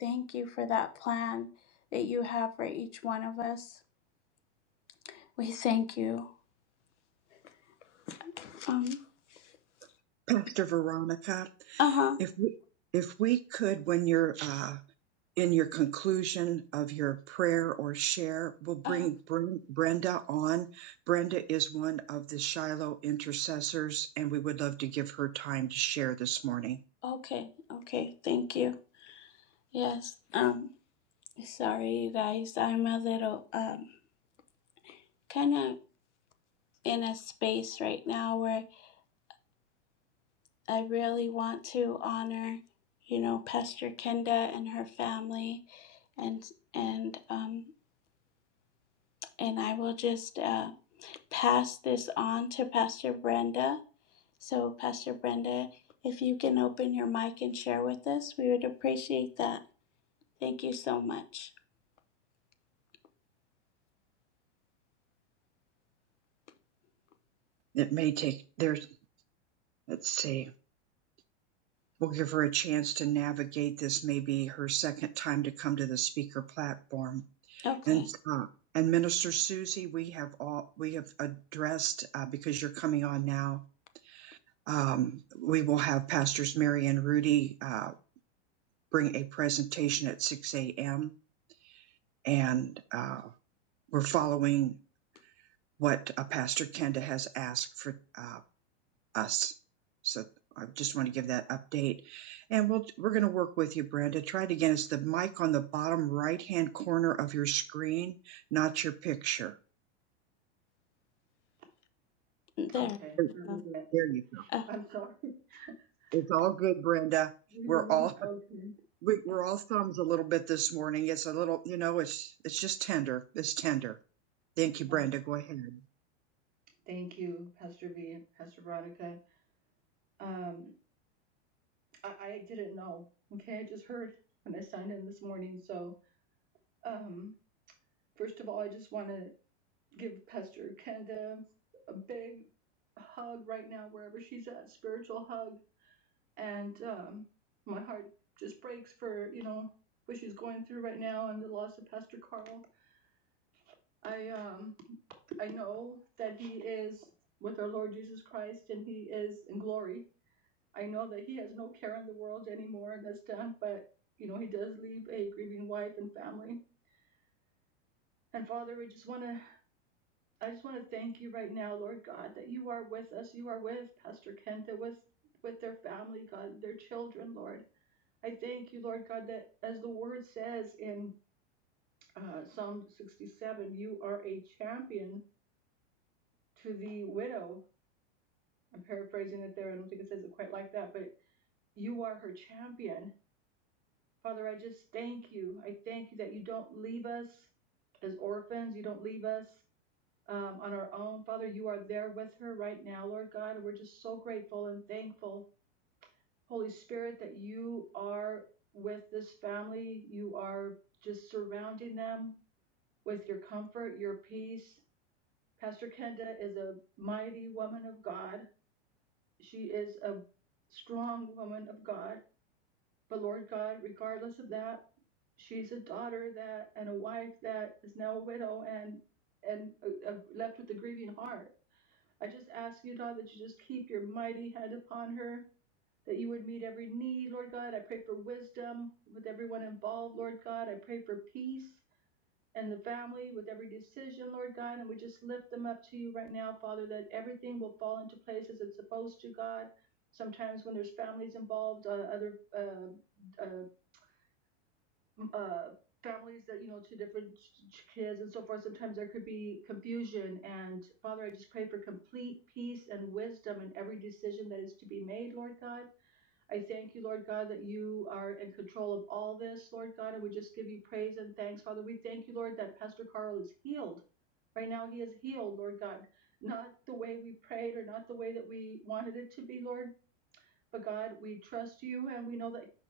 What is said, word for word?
Thank you for that plan that you have for each one of us. We thank you. Um, Pastor Veronica, uh-huh. if we, if we could, when you're uh, in your conclusion of your prayer or share, we'll bring uh-huh. Brenda on. Brenda is one of the Shiloh intercessors, and we would love to give her time to share this morning. Okay, okay, thank you. Yes, um, sorry you guys, I'm a little, um, kind of in a space right now where I really want to honor, you know, Pastor Kenda and her family, and and um and I will just uh, pass this on to Pastor Brenda. So, Pastor Brenda, if you can open your mic and share with us, we would appreciate that. Thank you so much. It may take, there's, let's see. We'll give her a chance to navigate this, maybe her second time to come to the speaker platform. Okay. And, uh, and Minister Susie, we have all we have addressed uh, because you're coming on now. Um, we will have Pastors Mary and Rudy uh, bring a presentation at six a.m. and uh, we're following what uh, Pastor Kenda has asked for uh, us. So I just want to give that update. And we'll, we're going to work with you, Brenda. Try it again. It's the mic on the bottom right-hand corner of your screen, not your picture. There. Okay. There you go. I'm sorry. It's all good, Brenda. We're all we, we're all thumbs a little bit this morning. It's a little, you know, it's it's just tender. It's tender. Thank you, Brenda. Go ahead. Thank you, Pastor V and Pastor Veronica. Um, I, I didn't know. Okay, I just heard when I signed in this morning. So, um, first of all, I just want to give Pastor Kenda a big hug right now, wherever she's at, spiritual hug. And um, my heart just breaks for, you know, what she's going through right now and the loss of Pastor Carl. I um, I know that he is with our Lord Jesus Christ and he is in glory. I know that he has no care in the world anymore and that's done, but, you know, he does leave a grieving wife and family. And Father, we just want to, I just want to thank you right now, Lord God, that you are with us. You are with Pastor Kenda, with, with their family, God, their children, Lord. I thank you, Lord God, that as the word says in uh, Psalm sixty-seven, you are a champion to the widow. I'm paraphrasing it there. I don't think it says it quite like that, but you are her champion. Father, I just thank you. I thank you that you don't leave us as orphans. You don't leave us um, on our own. Father, you are there with her right now, Lord God. And we're just so grateful and thankful, Holy Spirit, that you are with this family. You are just surrounding them with your comfort, your peace. Pastor Kenda is a mighty woman of God. She is a strong woman of God. But Lord God, regardless of that, she's a daughter that and a wife that is now a widow and and uh, left with a grieving heart. I just ask you, God, that you just keep your mighty hand upon her, that you would meet every need, Lord God. I pray for wisdom with everyone involved, Lord God. I pray for peace and the family with every decision, Lord God, and we just lift them up to you right now, Father, that everything will fall into place as it's supposed to, God. Sometimes when there's families involved, uh, other uh, uh, uh, families that, you know, to different kids and so forth, sometimes there could be confusion. And Father, I just pray for complete peace and wisdom in every decision that is to be made, Lord God. I thank you, Lord God, that you are in control of all this, Lord God, and we just give you praise and thanks, Father. We thank you, Lord, that Pastor Carl is healed. Right now he is healed, Lord God. Not the way we prayed or not the way that we wanted it to be, Lord. But God, we trust you and we know that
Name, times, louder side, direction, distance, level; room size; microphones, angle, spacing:
voice 1, 0.0-1.5 1.9-3.8 5.0-6.3 8.1-9.0 11.8-12.2 18.8-19.1 27.0-28.7 29.0-29.3 29.7-30.7 31.4-33.8 34.8-35.0 35.3-35.7 36.8-38.9 40.7-42.6 43.1-47.6 49.4-50.7 51.0-53.8 54.4-55.7 56.0-59.6 60.4-61.5 77.6-78.1 112.6-113.0 113.5-113.6 114.5-114.7, left 8 dB, 85° left, 0.9 m, -32 dB
voice 2, 10.3-11.9 12.2-12.5 12.9-14.8 15.4-26.8 67.7-68.9 69.9-70.5 72.0-78.5 78.7-83.6 84.0-84.4 84.7-88.0 88.9-91.1 91.6-91.8 92.2-93.3 93.9-94.8 95.8-98.4 99.1-99.5 100.0-100.3 100.6-109.6 113.2-113.3 113.9-114.4 116.1-117.3 117.7-118.1 119.0-124.0 124.6-125.8, right 14 dB, 75° right, 0.5 m, -31 dB
voice 3, 112.7-113.9 114.7-116.1 117.5-118.7 124.9-125.1 126.9-129.2 130.2-130.8 132.0-134.1 134.4-135.9 136.8-137.3 138.2-139.3 139.9-141.4 141.9-142.4 143.0-146.0 146.4-147.2 147.7-148.1 148.4-149.7 150.1-153.0 153.7-153.8 154.0-155.0 155.4-157.1 157.4-160.0 160.7-163.9 164.2-166.6 168.3-169.6 170.4-175.0 175.4-177.6 178.2-181.1 182.1-185.2 186.6-187.6 188.7-191.1 191.8-193.1 194.2-197.5 198.0-199.6 200.3-205.4 206.5-208.4 208.7-210.7 211.0-212.4 213.0-214.8 215.6-218.5 219.4-220.2 220.7-222.2 223.1-224.8 225.4-229.0 229.4-231.5 232.2-235.4 236.1-241.7 242.5-249.7 250.1-253.7 255.2-255.7 256.0-265.9 266.5-274.0 274.5-276.1 276.4-279.9 280.3-280.4 280.7-282.7, right 6 dB, 25° right, 1.4 m, -41 dB
5.5 x 4.2 x 4.5 m
supercardioid pair, 155°, 34 cm